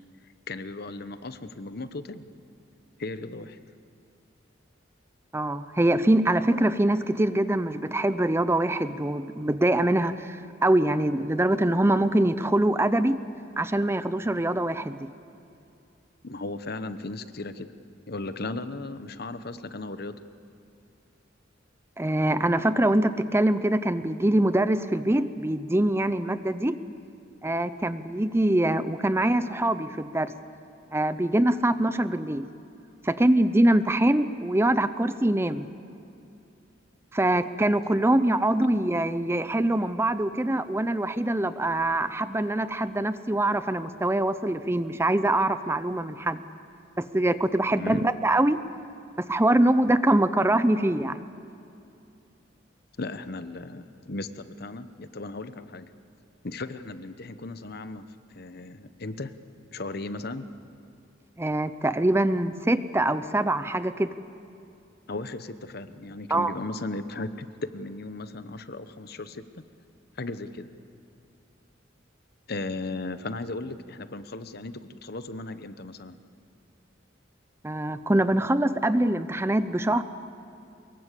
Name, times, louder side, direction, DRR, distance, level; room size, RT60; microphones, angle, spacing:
voice 1, 0.5-2.2 3.0-3.5 16.2-17.7 18.1-20.1 47.8-48.1 53.0-55.9 56.4-58.0 58.3-59.3 59.7-60.4 65.1-67.5 67.7-69.4 70.2-70.7 72.5-76.2, left 2 dB, 55° left, 11 dB, 1.0 m, -36 dB
voice 2, 5.3-13.2 13.6-15.1 22.0-26.8 27.4-30.3 30.9-32.5 33.0-35.7 37.1-46.4 47.0-48.6 49.3-51.2 61.4-64.1 66.3-66.5 77.6-80.0, right 1 dB, 15° right, 12 dB, 0.6 m, -24 dB
23.5 x 22.0 x 8.4 m, 2.6 s
head